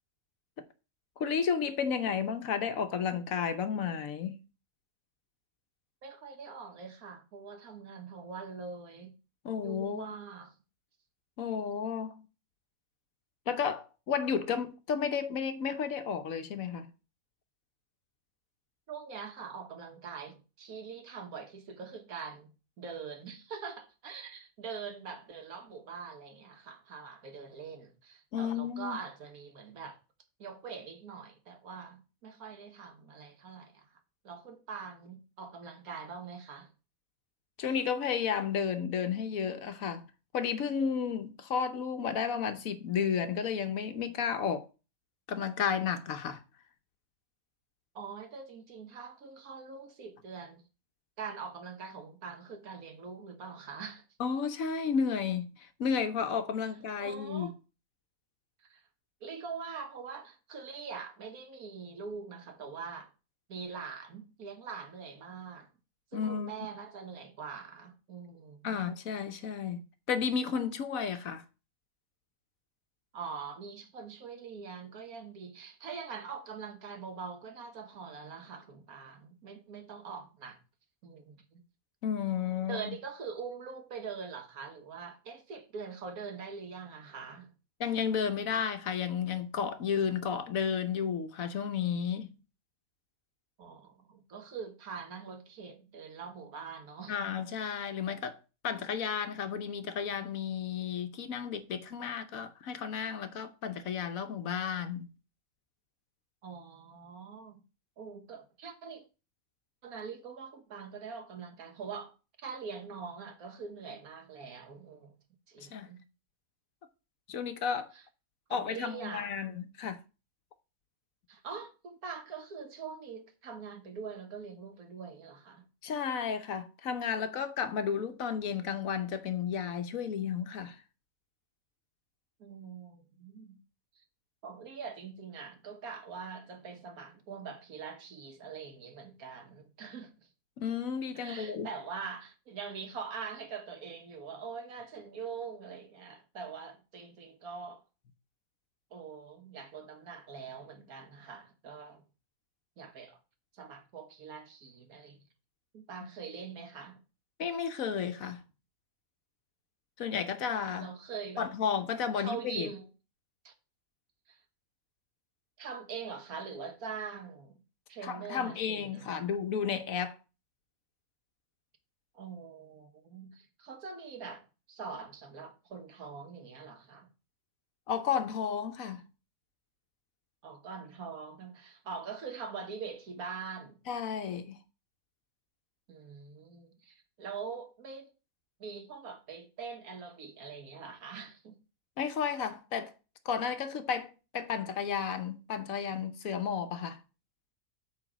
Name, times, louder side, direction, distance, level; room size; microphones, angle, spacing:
voice 1, 1.2-4.4 9.4-10.1 11.4-12.2 13.5-16.9 28.3-29.0 37.6-40.1 40.3-44.7 45.3-46.4 54.2-57.5 66.1-66.5 68.6-71.4 82.0-83.0 87.8-92.4 97.1-98.4 98.6-105.1 115.7-115.9 117.3-117.9 118.5-120.0 125.8-130.8 140.6-141.7 157.4-158.4 160.0-160.9 161.4-162.7 168.0-170.2 177.9-179.0 183.9-184.6 192.0-192.9 193.2-197.0, left 7 dB, 70° left, 1.3 m, -32 dB
voice 2, 6.0-9.1 9.6-10.5 18.9-30.0 30.4-33.9 34.2-36.7 47.9-50.6 51.2-54.0 57.0-57.5 58.7-58.8 59.2-63.1 63.5-65.7 66.1-68.8 73.1-80.6 81.0-81.6 82.7-87.5 93.6-97.2 106.4-107.6 108.0-109.0 109.8-112.1 112.4-115.1 115.5-116.0 117.9-118.0 118.5-119.3 121.3-125.6 132.4-133.6 134.4-140.1 141.1-147.8 148.9-152.0 152.8-153.2 153.5-155.2 155.7-157.0 160.8-161.5 162.1-162.9 163.4-163.5 164.3-164.4 165.6-167.5 167.9-169.3 172.1-177.1 180.4-183.8 185.9-188.1 188.6-191.6, right 5 dB, 85° right, 1.7 m, -43 dB
8.9 x 3.8 x 6.1 m
omnidirectional pair, 1.5 m